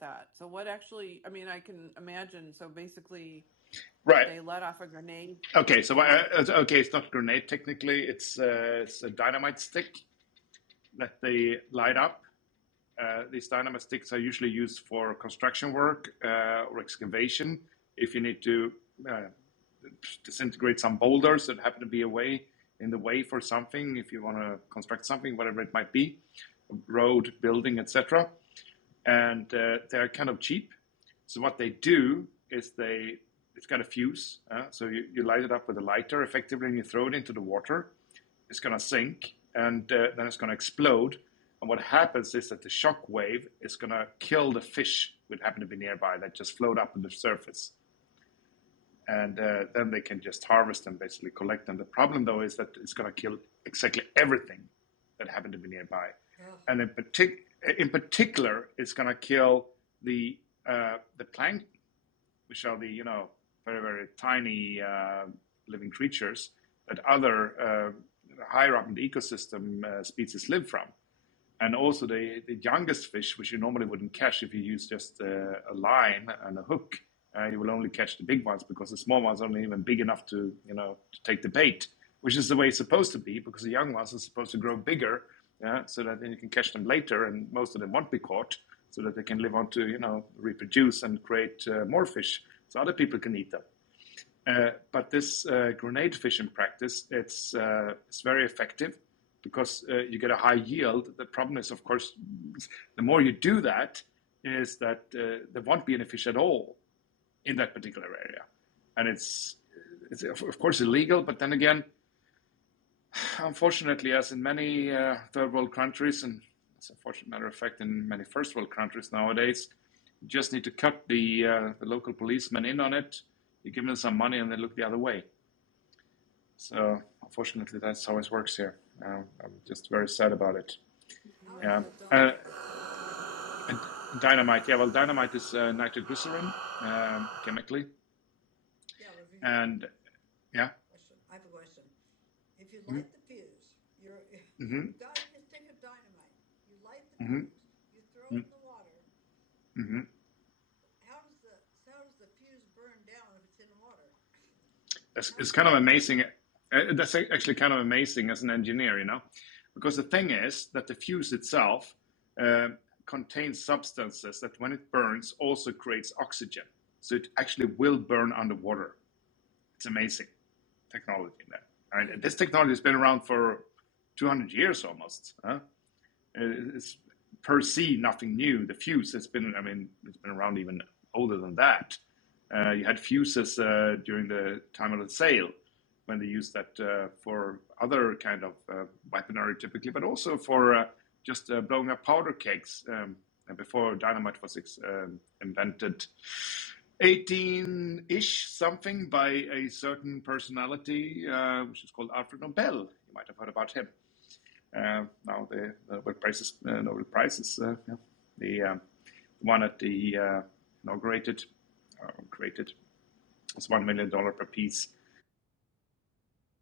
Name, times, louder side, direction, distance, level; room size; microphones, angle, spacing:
voice 1, 0.0-3.4 4.3-5.4 5.9-6.2 131.4-131.9 172.0-172.3, right 2 dB, 5° right, 0.8 m, -44 dB
voice 2, 3.7-4.3 5.4-9.9 10.9-12.2 13.0-17.6 18.0-18.7 19.0-19.3 20.0-22.4 22.8-28.3 29.0-30.7 31.3-33.2 33.7-37.8 38.5-41.2 41.6-47.7 49.1-53.4 53.7-54.7 55.2-56.1 56.7-57.4 57.6-59.6 60.0-60.4 60.7-61.0 61.3-61.6 62.5-63.3 63.7-65.4 65.7-66.5 66.9-68.0 68.3-70.9 71.6-77.0 77.3-80.9 81.2-81.8 82.2-85.2 85.6-88.5 89.0-92.4 92.7-93.6 94.1-94.2 94.5-98.9 99.5-103.9 104.4-106.7 107.5-108.5 109.0-111.8 113.1-116.4 116.8-119.7 120.2-123.2 123.6-125.2 126.6-127.0 127.4-128.7 129.0-130.8 131.6-131.8 132.1-132.3 133.7-136.5 136.8-137.9 139.4-139.9 140.5-140.7 142.9-143.0 144.6-144.9 147.2-147.5 148.3-148.4 149.8-150.1 154.9-156.3 156.7-161.9 162.4-162.8 163.1-166.6 167.0-168.9 169.8-170.3 170.9-171.6 171.9-173.6 174.2-175.6 176.3-176.9 177.4-180.8 181.1-181.8 182.5-185.5 186.1-190.9 191.2-193.2 193.5-195.9 196.2-203.9 204.7-208.0 208.4-208.8 209.4-210.4 210.8-211.5 212.0-212.7 213.5-214.9, left 9 dB, 45° left, 0.6 m, -29 dB
voice 3, 56.4-56.7 130.6-130.7 131.4-132.5 133.0-133.3 139.0-139.5 140.9-142.3 142.6-146.3 146.7-147.6 147.9-149.0 150.8-154.5 155.3-155.6, right 2 dB, 35° right, 3.5 m, -56 dB
sound 1, 131.6-137.6, right 5 dB, 55° right, 1.7 m, -41 dB
13.0 x 5.6 x 4.8 m
cardioid pair, 90°, 30 cm